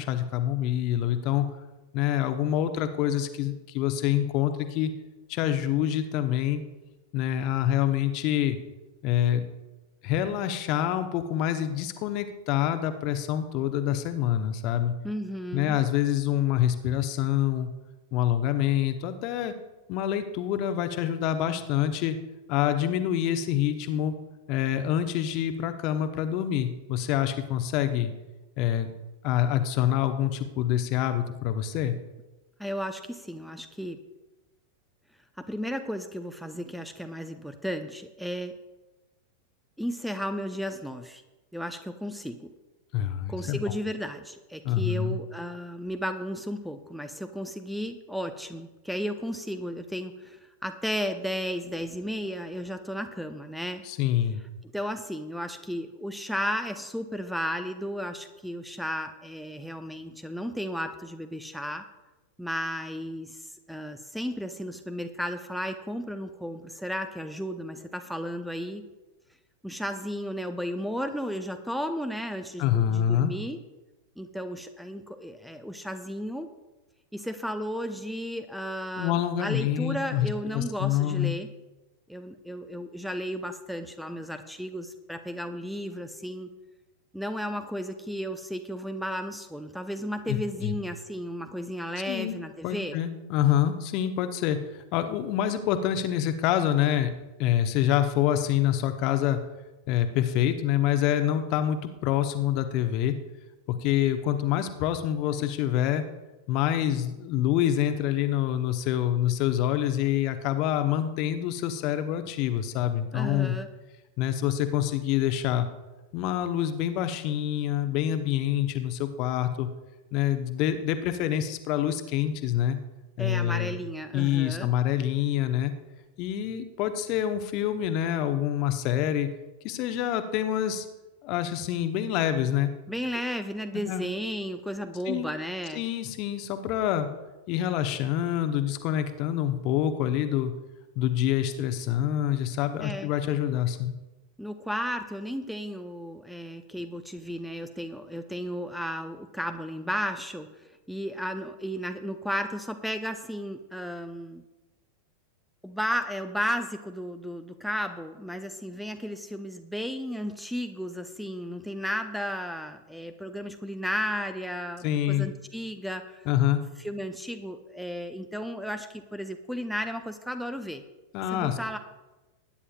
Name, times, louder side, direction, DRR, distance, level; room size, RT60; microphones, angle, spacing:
voice 1, 0.0-1.5 1.9-4.9 5.3-6.6 7.1-8.6 9.0-9.5 10.0-14.9 15.5-17.7 18.1-19.5 19.9-22.2 22.5-24.1 24.5-28.1 28.6-28.9 29.2-32.0 42.9-43.6 44.6-45.2 53.8-54.4 72.6-73.3 79.0-81.3 90.3-90.7 92.1-92.4 92.6-97.1 97.4-99.4 99.9-103.1 103.7-106.0 106.5-113.6 114.2-115.7 116.1-119.7 120.1-122.8 123.2-123.8 124.1-125.7 126.2-129.3 129.6-130.9 131.2-132.7 133.9-134.0 135.1-135.3 135.7-137.1 137.5-140.5 141.0-144.0 164.8-165.3 166.3-166.6 171.1-171.8, left 11 dB, 40° left, 8 dB, 0.9 m, -26 dB
voice 2, 15.0-15.8 32.6-34.0 35.4-38.6 39.8-41.2 41.5-42.5 43.3-53.8 54.7-61.8 62.4-68.8 69.6-73.6 74.2-76.5 77.1-81.5 82.1-86.5 87.1-93.0 113.1-113.7 123.2-124.7 132.9-135.8 142.8-143.1 144.4-150.5 150.9-154.4 155.6-166.3 166.8-170.8 171.3-171.8, equal, ahead, 8 dB, 0.7 m, -34 dB
20.0 x 9.8 x 2.4 m, 1.1 s
figure-of-eight pair, 90°, 0 cm